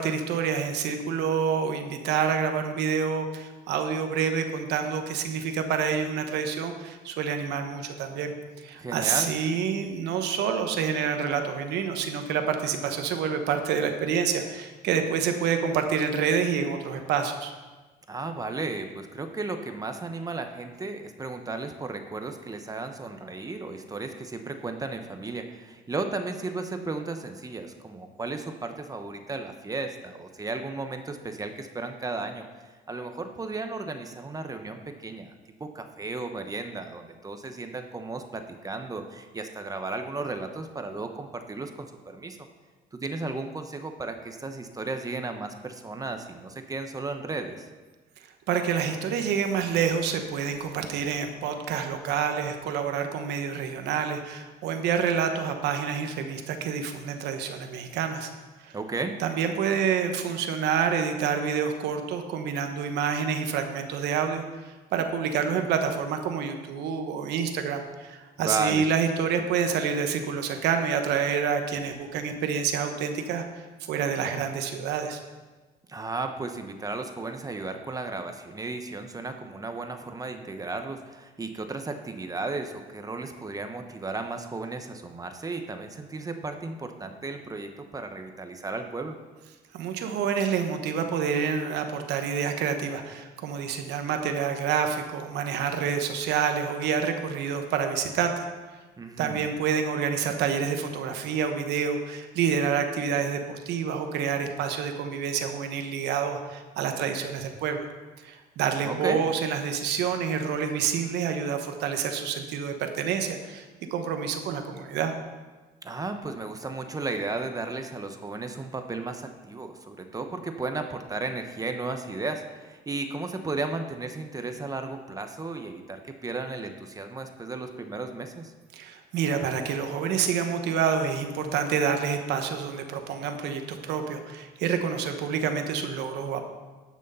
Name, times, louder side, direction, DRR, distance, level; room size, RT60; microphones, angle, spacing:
voice 1, 0.0-17.5 48.5-58.3 58.6-58.7 59.2-73.6 73.9-75.2 89.7-98.5 99.2-107.8 108.2-115.1 128.7-136.4, right 7 dB, 80° right, 6 dB, 1.1 m, -28 dB
voice 2, 8.7-9.3 18.1-35.3 35.6-42.4 42.9-47.7 58.7-59.1 68.4-68.8 75.9-89.2 99.0-99.4 108.8-109.2 115.8-128.5, right 3 dB, 20° right, 6 dB, 0.9 m, -34 dB
11.0 x 6.3 x 5.5 m, 1.3 s
cardioid pair, 110°, 17 cm